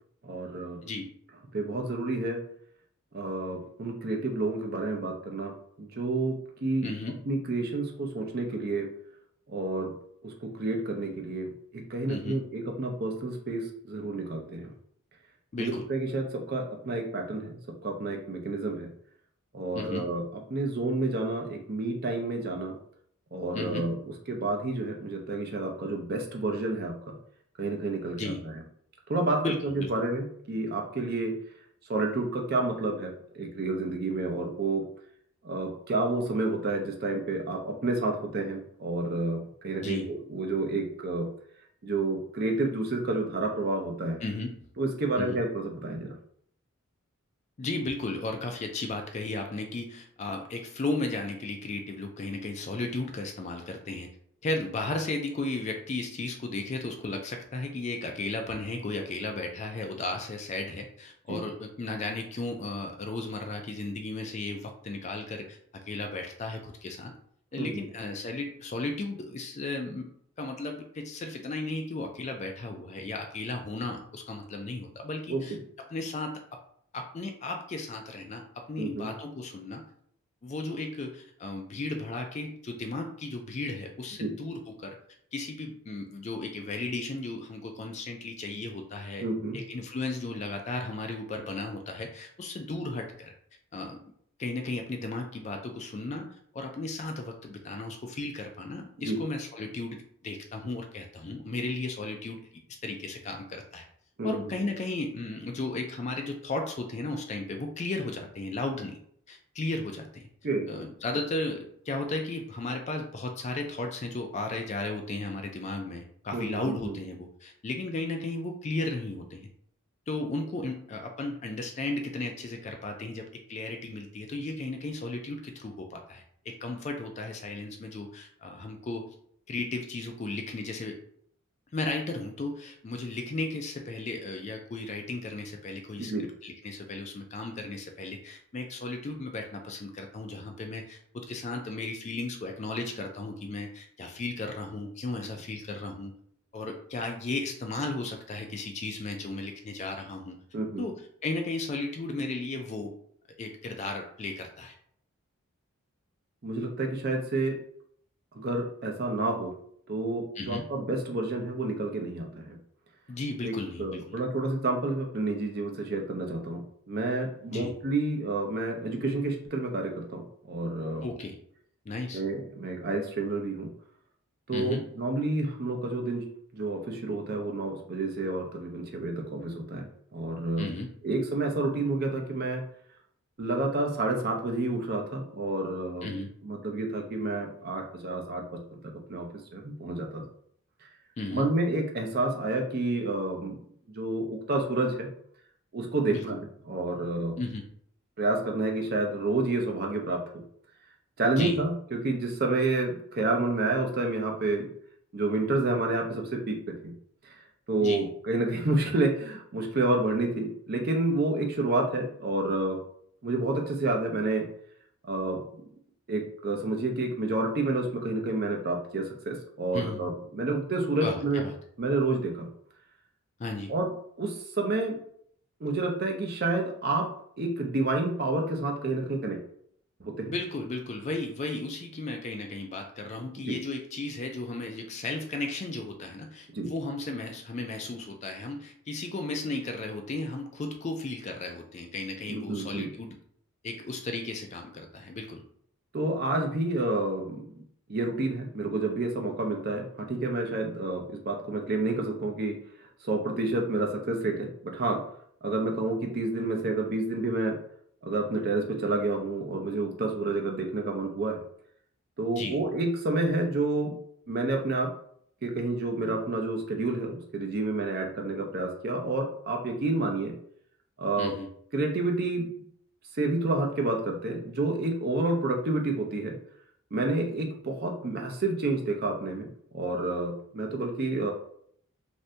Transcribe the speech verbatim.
और जी। पे बहुत ज़रूरी है अ, उन क्रिएटिव लोगों के बारे में बात करना, जो कि हुँ, हुँ। अपनी क्रिएशंस को सोचने के लिए और उसको क्रिएट करने के लिए एक कहीं न हुँ, हुँ। कहीं एक अपना पर्सनल स्पेस ज़रूर निकालते हैं। मुझे बिल्कुल। लगता है कि शायद सबका अपना एक पैटर्न है, सबका अपना एक मैकेनिज़्म है हुँ, और हुँ। अ, अपने ज़ोन में जाना, एक मी टाइम में जाना और हुँ, हुँ। अ, उसके बाद ही जो है मुझे लगता है कि शायद आपका जो बेस्ट वर्ज़न है आपका, कहीं न कहीं निकल के जी। आता है। थोड़ा बात करते बिल्कुल, हैं हम इस बिल्कुल। बारे में कि आपके लिए सॉलिट्यूड का क्या मतलब है एक रियल ज़िंदगी में और वो अ, क्या वो समय होता है जिस टाइम पे आप अपने साथ होते हैं और अ, कहीं न कहीं जी। वो वो जो एक अ, जो क्रिएटिव जूसेज़ का जो धारा प्रवाह होता है, हुँ, हुँ। तो इसके बारे हुँ, में हुँ। क्या थोड़ा-सा बताएँ ज़रा? जी, बिल्कुल और काफ़ी अच्छी बात कही आपने कि अ, एक फ़्लो में जाने के लिए क्रिएटिव लोग कहीं न कहीं सॉलिट्यूड का इस्तेमाल करते हैं। ख़ैर बाहर से यदि कोई व्यक्ति इस चीज़ को देखे तो उसको लग सकता है कि ये एक अकेलापन है, कोई अकेला बैठा है, उदास है, सैड है जी, और अ, ना जाने क्यों अ, रोज़मर्रा की ज़िंदगी में से ये वक़्त निकाल कर अकेला बैठता है खुद के साथ। हुँ, लेकिन अ, सैलिट सॉलिट्यूड इस अम, का मतलब कि सिर्फ़ इतना ही नहीं है कि वो अकेला बैठा हुआ है या अकेला होना उसका मतलब नहीं होता, बल्कि ओके। अपने साथ अप अपने आप के साथ रहना, अपनी हुँ, हुँ, बातों को सुनना, वो जो एक अ, भीड़-भड़ा के जो दिमाग की जो भीड़ है, उससे जी, दूर होकर किसी भी उम, जो एक वैलिडेशन जो हमको कॉन्स्टेंटली चाहिए होता है, हुँ, हुँ, एक इन्फ्लुएंस जो लगातार हमारे ऊपर बना होता है, उससे दूर हटकर अ, कहीं न कहीं अपने दिमाग की बातों को सुनना और अपने साथ वक़्त बिताना, उसको फ़ील कर पाना, जी, इसको मैं सॉलिट्यूड देखता हूँ और कहता हूँ। मेरे लिए सॉलिट्यूड इ इस तरीके से काम करता है। और हुँ, कहीं न कहीं उम, जो एक हमारे जो थॉट्स होते हैं ना उस टाइम पे, वो क्लियर हो जाते हैं, लाउड नहीं। क्लियर हो जाते हैं। ग्रेट, अ, ज़्यादातर क्या होता है कि हमारे पास बहुत सारे थॉट्स हैं जो आ रहे जा रहे होते हैं हमारे दिमाग में, हुँ, काफ़ी हुँ, लाउड हुँ, होते हैं वो, लेकिन कहीं न कहीं वो क्लियर नहीं होते हैं। तो उनको इन अ, अपन अंडरस्टैंड कितने अच्छे से कर पाते हैं जब एक क्लैरिटी मिलती है, तो ये कहीं न कहीं सॉलिट्यूड के थ्रू हो पाता है। एक कम्फर्ट होता है साइलेंस में जो अ, हमको क्रिएटिव चीज़ों को लिखने जैसे मैं राइटर हूँ, तो मुझे लिखने के से पहले अ, या कोई राइटिंग करने से पहले, कोई जी, स्क्रिप्ट लिखने से पहले, उसमें काम करने से पहले, मैं एक सॉलिट्यूड में बैठना पसंद करता हूँ, जहाँ पे मैं खुद के साथ मेरी फीलिंग्स को एक्नॉलेज करता हूँ कि मैं क्या फ़ील कर रहा हूँ, क्यों ऐसा फ़ील कर रहा हूँ और क्या ये इस्तेमाल हो सकता है किसी चीज़ में जो मैं लिखने जा रहा हूँ। हुँ, हुँ, तो कहीं न कहीं सॉलिट्यूड मेरे लिए वो एक किरदार प्ले करता है। मुझे लगता है कि शायद से अगर ऐसा ना हो, तो हुँ, जो हुँ। आपका बेस्ट वर्ज़न है, वो निकल के नहीं आता है। जी, बिल्कुल एक नहीं, बिल्कुल बड़ा नहीं। छोटा-सा एग्ज़ाम्पल मैं अपने निजी जीवन से शेयर करना चाहता हूँ। मैं जी, मोस्टली अ, मैं एजुकेशन के क्षेत्र में कार्य करता हूँ और अ, ओके, नाइस। मैं मैं एक आईएलटीएस ट्रेनर भी हूँ। हुँ, तो हुँ। नॉर्मली हम लोग का जो दिन जो ऑफ़िस शुरू होता है, वो नौ बजे से और तकरीबन छह बजे तक ऑफ़िस होता है और हुँ, हुँ। अ, एक समय ऐसा रूटीन हो गया था कि मैं लगातार साढ़े सात बजे ही उठ रहा था और हुँ, अ, हुँ। मतलब ये था कि मैं आठ पचास, आठ पचपन तक अपने ऑफ़िस जो है वो पहुँच जाता था। हुँ, हुँ। मन में एक एहसास आया कि अ, जो उगता सूरज है, उसको देखना बिल्कुल। है और अ, हुँ, हुँ। प्रयास करना है कि शायद रोज़ ये सौभाग्य प्राप्त हो। चैलेंजिंग जी, था क्योंकि जिस समय ये ख़्याल मन में आया उस टाइम यहाँ पे जो विंटर्स हैं हमारे यहाँ पे सबसे पीक पे थी। जी। तो कहीं न कहीं मुश्किलें मुश्किलें और बढ़नी थी। लेकिन वो एक शुरुआत है और अ, मुझे बहुत अच्छे से याद है मैंने अ, एक अ, समझिए कि एक मेजॉरिटी मैंने उसमें कहीं न कहीं मैंने प्राप्त किया सक्सेस हुँ, और हुँ। अ, मैंने उगते सूरज वाह! को मैंने क्या बात है। मैंने रोज़ देखा हाँ जी। और उस समय मुझे लगता है कि शायद आप एक डिवाइन पावर के साथ कहीं न कहीं कनेक्ट होते हैं। बिल्कुल, बिल्कुल, वही वही उसी की मैं कहीं न कहीं बात कर रहा हूँ कि जी, ये जो एक चीज़ है जो हमें एक सेल्फ कनेक्शन जो होता है ना, जी, वो हमसे महस हमें महसूस होता है। हम किसी को मिस नहीं कर रहे होते हैं, हम खुद को फ़ील कर रहे होते हैं। कहीं न कहीं हुँ, वो हुँ, हुँ। सॉलिट्यूड एक उस तरीके से काम करता है। बिल्कुल। तो आज भी अ, ये रूटीन है, मेरे को जब भी ऐसा मौका मिलता है हाँ, ठीक है, मैं शायद अ, इस बात को मैं क्लेम नहीं कर सकता हूँ कि सौ प्रतिशत मेरा सक्सेस रेट है। बट हाँ, अगर मैं कहूँ कि तीस दिन में से अगर बीस दिन भी मैं अगर अपने टेरेस पे चला गया हूँ और मुझे उगता सूरज अगर देखने का मन हुआ है, तो जी। वो एक समय है जो मैंने अपने आप के कहीं जो मेरा अपना जो शेड्यूल है, उसके रिजीम में मैंने ऐड करने का प्रयास किया और आप यकीन मानिए हुँ, अ, हुँ। क्रिएटिविटी से भी थोड़ा हट के बात करते हैं, जो एक ओवरऑल प्रोडक्टिविटी होती है, मैंने एक बहुत मैसिव चेंज देखा अपने में और अ, मैं तो बल्कि अ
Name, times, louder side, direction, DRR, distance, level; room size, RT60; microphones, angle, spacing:
voice 1, 0.2-0.8 1.5-2.4 3.1-6.9 7.3-8.9 9.5-9.9 10.2-14.7 15.6-18.9 19.5-22.8 23.3-24.0 24.3-27.1 27.6-28.6 29.1-31.3 31.9-34.8 35.4-41.3 41.8-44.2 44.8-46.1 61.3-61.4 67.6-67.7 75.3-75.6 78.8-79.1 84.2-84.3 89.2-89.6 99.0-99.2 104.2-104.3 110.4-110.7 116.3-117.0 136.0-136.3 150.5-150.8 156.4-157.6 158.3-159.5 159.9-162.6 163.4-171.1 172.1-173.7 174.5-176.2 176.5-179.8 180.1-180.7 181.0-182.6 183.4-186.2 186.4-190.2 190.8-190.9 191.3-193.6 193.9-195.1 195.7-196.4 196.7-197.4 198.2-200.4 201.2-204.7 205.1-206.9 207.2-207.4 207.7-212.8 213.2-214.5 215.0-215.6 216.1-221.4 221.8-222.5 223.7-223.9 224.2-225.0 225.6-227.1 227.4-229.4 230.0-230.3 233.5-233.6 236.5-236.7 242.3-242.9 245.9-252.6 253.0-255.0 255.4-257.6 258.0-261.4 262.2-264.0 264.3-264.9 265.4-270.3 271.0-271.3 271.7-272.5 273.1-276.4 276.9-281.3, right 2 dB, 45° right, 2 dB, 0.5 m, -29 dB
voice 2, 0.8-1.1 6.8-7.2 12.1-12.4 15.5-15.9 19.7-20.1 23.5-23.9 28.2-28.4 29.4-29.9 39.8-40.1 44.2-44.7 45.2-45.4 47.6-54.1 54.4-67.1 67.5-75.6 75.9-76.6 76.9-79.8 80.4-85.0 85.3-89.2 89.5-93.3 93.7-94.0 94.4-102.4 102.8-103.8 104.2-109.0 109.3-110.3 110.7-119.5 120.1-129.1 129.5-131.0 131.7-136.1 136.4-146.1 146.5-150.4 150.8-152.9 153.4-154.8 160.4-160.7 163.1-164.2 167.5-167.7 171.0-171.4 171.9-172.2 174.5-174.9 180.6-180.9 186.0-186.3 191.2-191.5 196.1-196.4 197.4-197.6 201.3-201.6 207.8-208.1 219.7-220.0 221.0-221.6 223.4-223.7 230.3-243.1 243.6-245.4 262.3-262.6 271.2-271.5, left 2 dB, 35° left, 4 dB, 0.3 m, -35 dB
2.6 x 2.6 x 3.3 m, 0.65 s
head